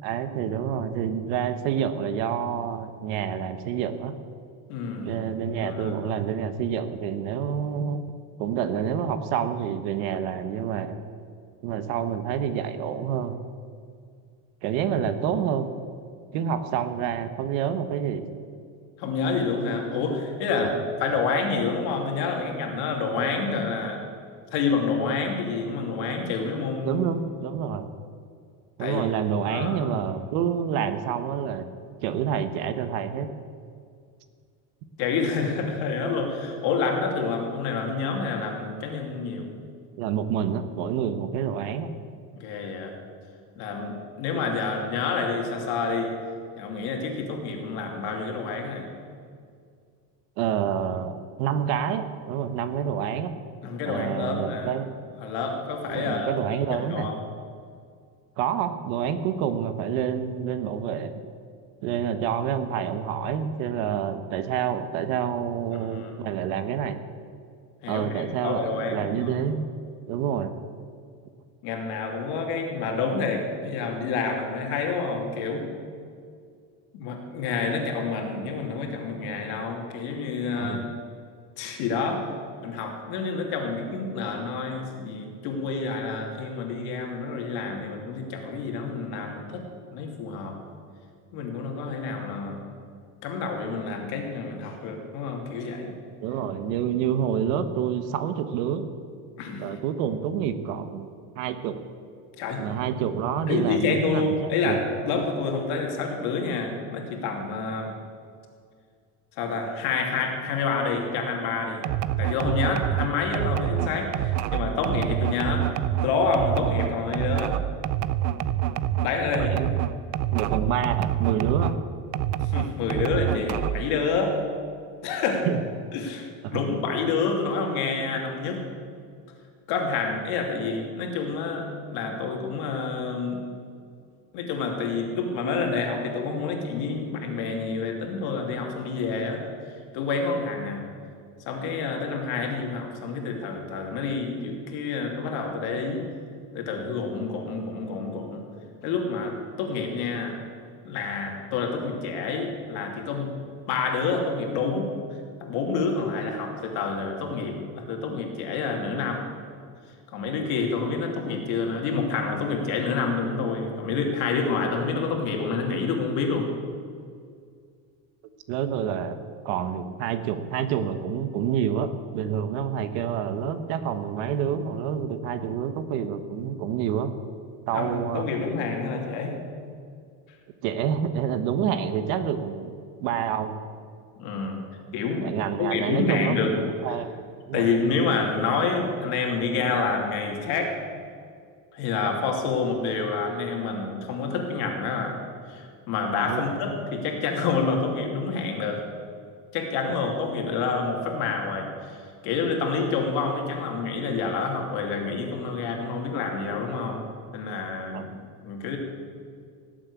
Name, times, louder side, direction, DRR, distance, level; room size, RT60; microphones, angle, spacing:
voice 1, 0.0-4.1 5.0-8.1 8.4-11.0 11.6-13.4 14.6-15.7 16.3-18.2 20.7-20.8 26.8-27.9 28.8-31.7 32.0-33.3 40.0-41.9 50.4-53.3 53.8-54.9 55.9-57.1 58.4-61.1 61.8-67.0 67.9-69.6 70.1-70.5 80.6-80.9 96.2-98.9 99.6-101.1 101.4-101.8 102.6-104.8 105.1-105.3 119.5-119.7 120.3-121.7 125.5-125.6 126.4-126.6 168.5-169.2 169.4-177.1 177.7-178.3 180.6-182.7 183.0-183.6 185.2-186.5 186.8-187.1 187.5-187.7 196.3-196.5 207.9-208.0, right 8 dB, 70° right, 10 dB, 1.3 m, -28 dB
voice 2, 4.7-5.2 5.6-6.0 19.0-24.0 24.5-27.0 28.8-29.1 29.5-30.0 35.0-39.5 42.3-43.0 43.6-46.1 46.6-48.9 53.6-54.7 55.2-56.4 56.7-57.2 65.9-66.1 67.8-69.3 71.6-75.8 76.9-80.9 81.6-82.3 82.6-90.6 91.3-92.6 93.2-96.0 99.4-99.8 102.4-102.7 103.5-108.0 109.4-111.8 112.2-117.6 119.0-119.6 122.4-124.4 125.0-125.5 125.9-128.7 129.7-133.4 134.3-140.9 141.5-146.1 146.5-148.4 148.8-150.4 150.8-153.3 153.7-154.9 155.4-159.3 160.1-166.5 177.7-179.4 184.2-184.6 184.9-185.3 185.6-187.0 187.5-190.8 191.7-195.2 195.5-198.8 199.5-207.1 207.3-208.1 208.4-208.8, left 4 dB, 60° left, 2 dB, 2.8 m, -28 dB
sound 1, 111.8-121.8 122.1-123.9, right 12 dB, 45° right, 0.5 m, -27 dB
17.5 x 7.9 x 8.3 m, 2.2 s
cardioid pair, 160°, 42 cm